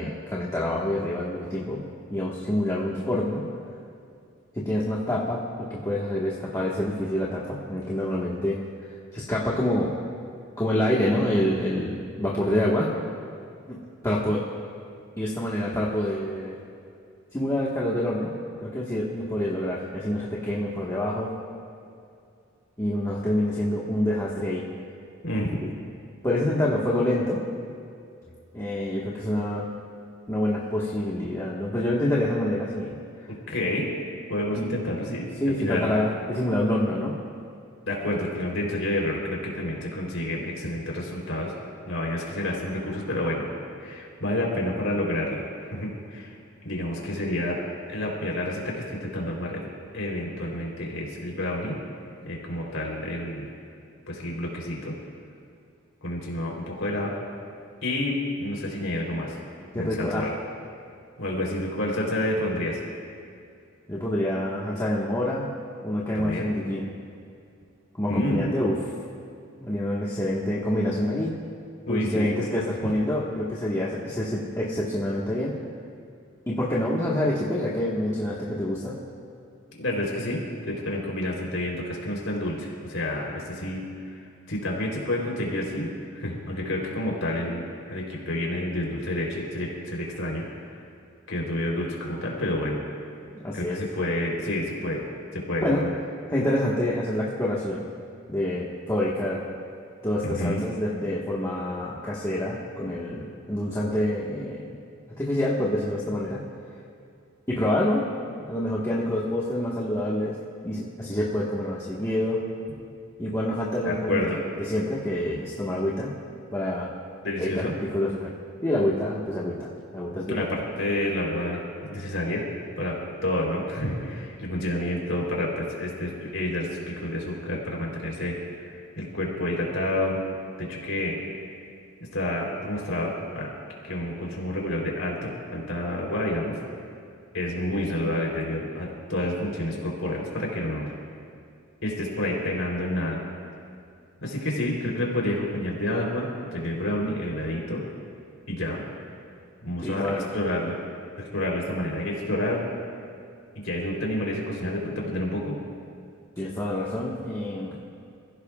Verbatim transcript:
calentar abajo y arriba al mismo tiempo, digamos, simular un horno. Si tienes una tapa, lo que puedes hacer es tapar ese orificio de la tapa, en el que normalmente se escapa como, como el aire, ¿no? el, el vapor de agua, para poder, y de esta manera para poder simular el calor del horno. Creo que sí lo podrías lograr, así no se te queme por debajo y no termine siendo un desastre ahí. Mm-hmm. Puedes intentarlo a fuego lento, eh, yo creo que es una, una buena posibilidad, ¿no? Pues yo lo intentaría de esa manera, sí. Ok, podemos intentarlo así. Sí, sí, para simular un horno, ¿no? De acuerdo, creo que dentro de error creo que también se consiguen excelentes resultados. La vaina es que se gastan recursos, pero bueno, vale la pena para lograrlo. Digamos que sería la, la receta que estoy intentando armar eventualmente es el brownie, eh, como tal, el, pues el bloquecito, con encima un poco de helado, y no sé si añadir algo más. Salsa, o algo así. ¿Cuál salsa le pondrías? Yo pondría salsa de mora, una que además chantilly. Como acompañante, mm. uff, una excelente combinación ahí. Los ingredientes que estás poniendo, creo que sería excepcionalmente bien. ¿Y por qué no vamos a salsa de arequipe, ya que mencionaste que te gusta? La verdad es que sí, creo que también combina bastante bien, porque es que no es tan dulce. O sea, este sí, sí también se puede conseguir así, aunque creo que como tal el arequipe viene de dulce de leche, sería, sería extraño que no tuviera dulce como tal, pero bueno, así creo es. que se puede, sí, se puede, se puede. Bueno. Es interesante hacer la exploración de fabricar todas estas salsas de, de forma casera, con el endulzante eh, artificial, por decirlo de esta manera, y probarlo. A lo mejor quedan con los postres más saludables y así se puede comer más seguido. Igual nos falta la de siempre, que es tomar agüita para evitar el pico de azúcar. Y la agüita, pues agüita. La agüita es una parte de la agua necesaria para todo, ¿no? El funcionamiento, para pues, este, evitar estos picos de azúcar, para mantenerse el cuerpo hidratado. De hecho que está demostrado que un consumo regular de alta, alta agua, digamos, es muy saludable debido a todas las funciones corporales para que no estés por ahí pegando en nada. Así que sí, creo que le podría acompañar de agua, tener el brownie, el heladito y ya. Vamos sí, a explorarlo, explorar de esta manera. Hay que explorar. Y ya no te animarías a cocinar, de pronto aprender un poco. Tienes toda la razón. Y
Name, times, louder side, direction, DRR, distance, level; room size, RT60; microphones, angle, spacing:
voice 1, 0.0-1.8 2.1-3.4 4.5-8.6 9.1-9.9 10.6-12.9 13.7-14.4 15.2-16.6 17.3-18.3 18.6-21.3 22.8-24.6 25.6-25.7 26.2-27.4 28.5-29.7 30.3-32.9 34.5-34.7 35.4-37.1 59.7-60.3 63.9-65.5 65.8-66.8 68.0-68.8 69.6-71.4 71.9-75.5 76.5-79.0 93.3-93.8 95.6-95.8 96.3-97.9 98.3-99.4 100.0-104.7 105.2-106.4 107.5-108.1 108.5-110.4 110.6-112.4 113.2-114.3 114.6-116.1 116.5-116.9 117.4-117.6 117.9-118.3 118.6-120.4 149.8-150.3 156.4-157.8, left 1 dB, 15° left, -7 dB, 1.5 m, -27 dB
voice 2, 25.2-25.6 33.3-33.9 34.3-35.2 35.6-35.9 37.9-41.5 41.9-43.5 43.8-45.4 45.7-46.3 46.6-47.6 47.9-49.6 49.9-51.8 52.2-53.5 54.1-55.0 56.0-57.1 57.8-59.3 59.7-60.3 61.2-62.8 66.2-66.5 68.1-68.5 71.9-72.3 72.8-72.9 79.7-83.8 84.5-90.5 91.3-92.8 93.5-95.1 95.3-95.9 100.2-100.6 113.8-114.4 117.2-117.7 120.3-122.4 122.8-128.4 129.0-130.2 130.6-131.2 132.1-133.5 133.8-136.6 137.3-140.9 141.8-143.2 144.2-147.8 148.5-148.8 149.6-150.8 151.2-152.6 153.6-155.6, left 1 dB, 85° left, -2 dB, 3.6 m, -29 dB
27.0 x 15.5 x 2.4 m, 2.4 s
head